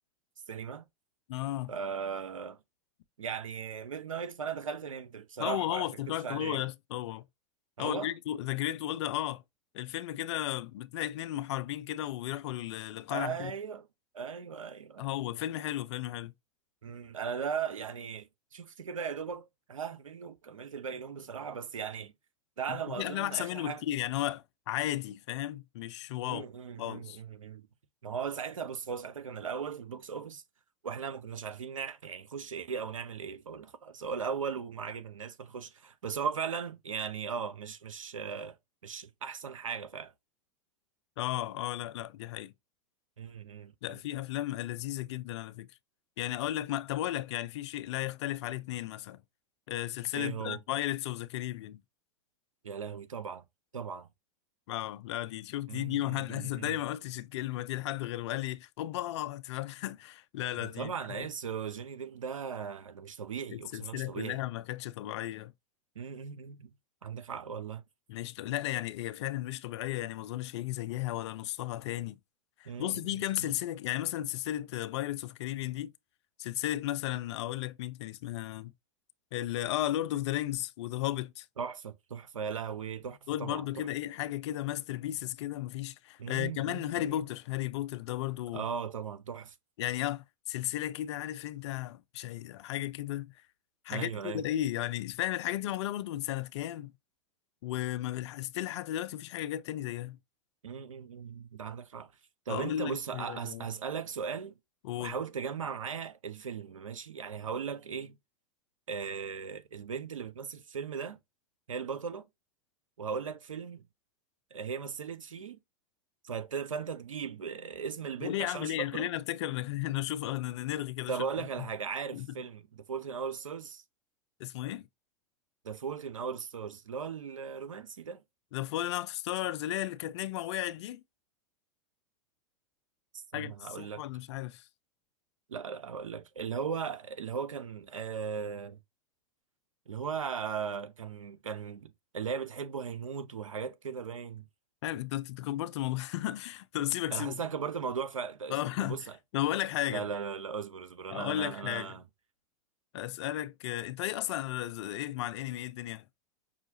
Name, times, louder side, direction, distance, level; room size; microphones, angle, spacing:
voice 1, 0.5-0.8 1.7-2.6 3.2-6.6 7.8-8.1 13.1-13.9 14.1-15.1 16.8-22.1 22.6-23.8 26.2-27.7 28.0-30.4 30.8-38.6 38.8-40.1 43.2-44.0 50.1-50.6 52.6-53.4 53.7-54.1 55.7-56.8 60.6-64.4 66.0-66.7 67.0-67.8 72.7-73.1 81.6-83.9 86.2-87.2 88.5-89.6 93.9-94.4 100.6-102.1 102.5-104.5 105.0-108.1 108.9-111.2 111.7-112.3 113.0-113.9 114.5-115.6 116.2-119.1 121.1-123.8 125.6-128.2 133.1-134.0 135.5-138.8 139.9-144.5 147.1-149.0 149.9-152.0, right 6 dB, 90° right, 0.5 m, -38 dB
voice 2, 1.3-1.7 5.4-7.2 7.8-9.4 9.7-13.5 15.0-16.3 23.0-26.5 26.8-27.2 41.2-42.5 43.8-45.7 46.2-49.2 49.7-51.8 54.7-60.9 61.2-61.3 63.5-65.5 68.1-72.2 72.6-75.9 76.4-78.7 79.3-81.5 83.3-88.6 89.8-93.3 93.8-96.9 97.6-100.2 102.5-103.6 104.8-105.2 118.2-121.1 122.1-122.3 124.4-124.8 128.5-131.0 133.3-134.7 144.8-147.3 148.5-149.0 149.3-150.1 151.1-151.9 152.9-156.0, left 14 dB, 60° left, 0.5 m, -34 dB
5.5 x 2.4 x 2.7 m
hypercardioid pair, 95°, 16 cm